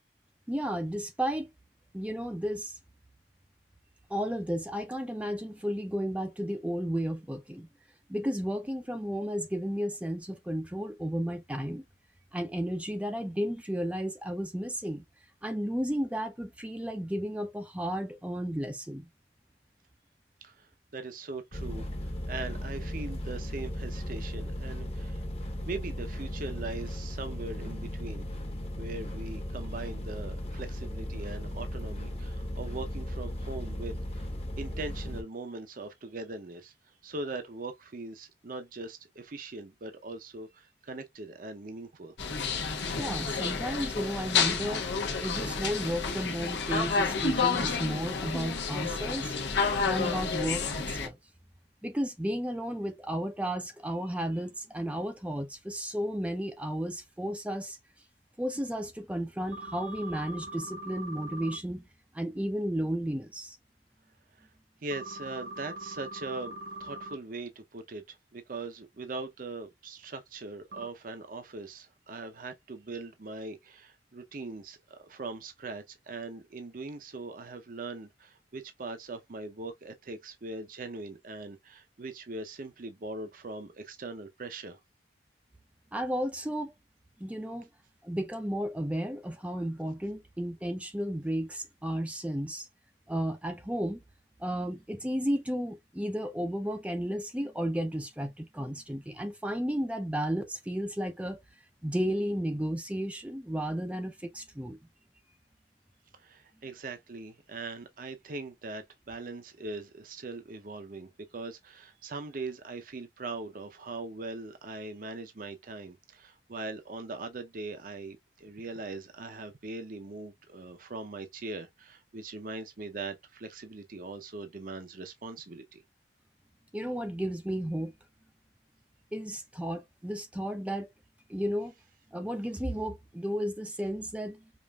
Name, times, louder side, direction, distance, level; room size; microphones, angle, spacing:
voice 1, 0.5-1.5 1.9-2.8 4.1-7.7 8.1-11.8 12.3-15.0 15.4-19.1 43.0-44.8 45.2-49.3 49.8-51.2 51.8-57.8 58.4-61.9 62.1-63.6 85.9-86.7 87.2-87.7 88.0-92.7 93.1-94.0 94.4-101.4 101.8-104.8 126.7-127.9 129.1-130.9 131.3-131.7 132.1-134.4, equal, 5° right, 0.5 m, -33 dB
voice 2, 20.4-25.2 25.7-28.2 28.8-34.3 34.6-36.7 37.0-42.1 64.4-64.5 64.8-84.8 106.2-125.8, right 3 dB, 50° right, 0.6 m, -41 dB
sound 1, 21.5-35.2, left 1 dB, 35° left, 1.1 m, -36 dB
sound 2, 42.2-51.1, left 5 dB, 85° left, 0.9 m, -30 dB
sound 3, 59.5-61.6 64.9-67.2 70.7-70.9, right 1 dB, 80° right, 1.4 m, -42 dB
5.1 x 2.5 x 2.3 m
head